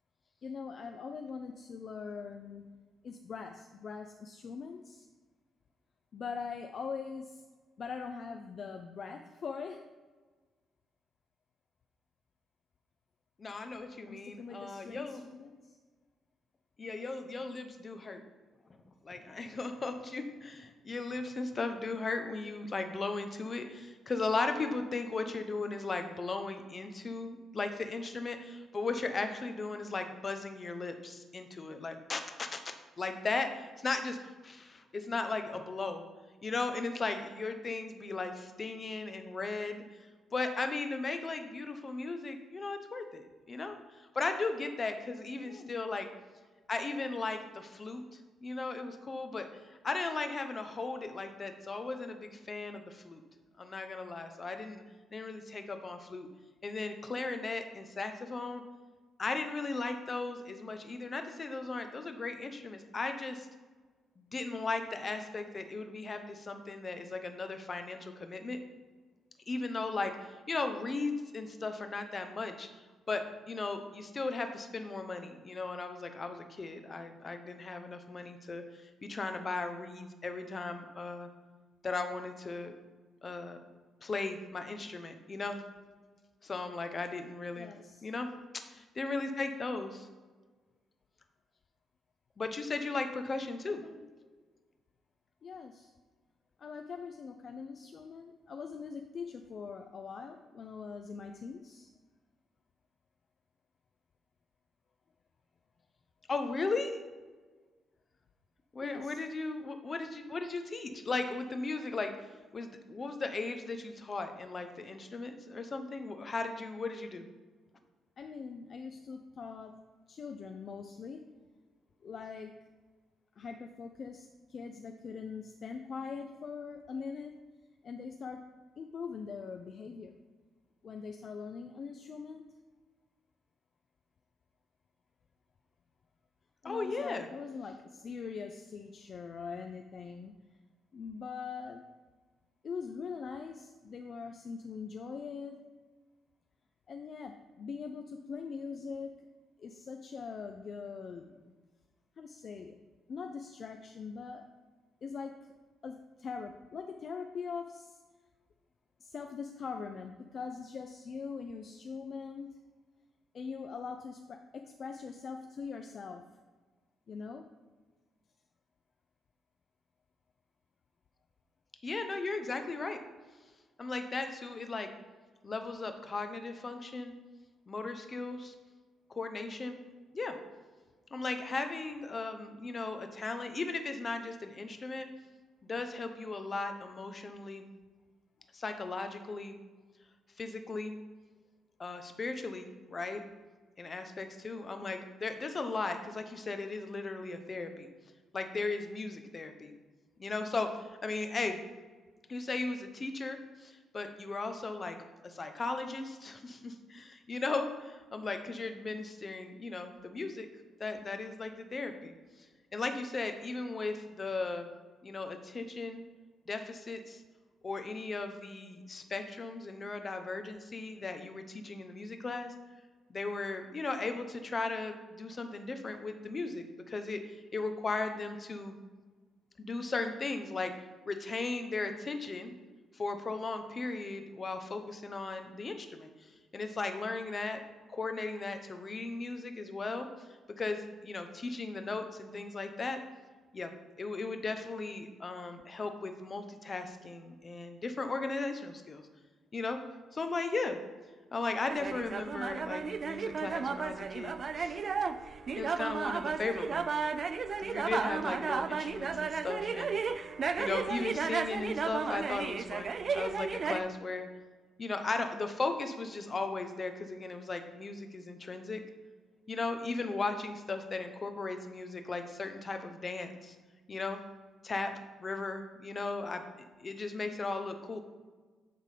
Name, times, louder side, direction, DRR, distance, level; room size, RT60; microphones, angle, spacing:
voice 1, 0.4-2.8 3.0-5.1 6.1-7.4 7.8-9.9 14.1-15.8 45.4-45.7 87.5-88.0 93.7-94.1 95.4-95.9 96.6-101.9 108.8-109.2 118.2-119.8 120.1-121.3 122.0-122.5 123.4-127.4 127.8-128.5 128.8-130.2 130.8-132.5 136.6-140.3 140.9-141.9 142.6-145.8 146.9-149.2 149.6-151.5 152.2-152.7 153.1-154.5 155.0-155.5 155.8-158.0 159.0-162.6 163.3-166.2 167.1-167.4, left 5 dB, 50° left, 5 dB, 0.5 m, -42 dB
voice 2, 13.4-15.2 16.8-18.2 19.0-36.0 36.4-39.8 40.3-46.1 46.7-48.0 48.4-53.2 53.6-54.8 55.1-56.3 56.6-58.6 59.2-63.5 64.2-68.6 69.5-72.7 73.1-81.3 81.8-82.8 83.2-83.6 84.0-85.6 86.4-87.7 88.0-90.1 92.4-93.8 106.3-107.0 108.7-112.1 112.5-117.3 136.6-137.3 171.8-173.0 173.8-174.9 175.4-177.1 177.7-178.5 179.2-179.8 180.1-180.3 181.1-185.1 185.6-187.7 188.5-189.6 190.4-190.9 191.8-193.2 193.8-197.9 198.3-199.7 200.2-201.6 202.3-205.0 205.2-210.5 210.8-212.1 212.7-214.7 215.0-216.0 216.5-217.2 217.6-222.5 223.1-227.2 227.5-228.8 229.6-230.7 231.1-232.5 232.9-236.1 236.5-237.6 237.9-240.1 240.6-243.0 243.5-243.7 244.0-249.0 249.5-249.8 250.1-250.8 251.3-254.8 255.6-256.9 257.6-260.0 260.6-264.3 264.8-268.8 269.5-273.6 273.9-274.2 274.6-274.9 275.2-276.4 276.8-278.0, left 3 dB, 35° left, 7 dB, 0.9 m, -37 dB
sound 1, 251.7-263.8, right 5 dB, 45° right, 0.4 m, -34 dB
9.2 x 3.7 x 5.0 m, 1.4 s
cardioid pair, 90°, 0 cm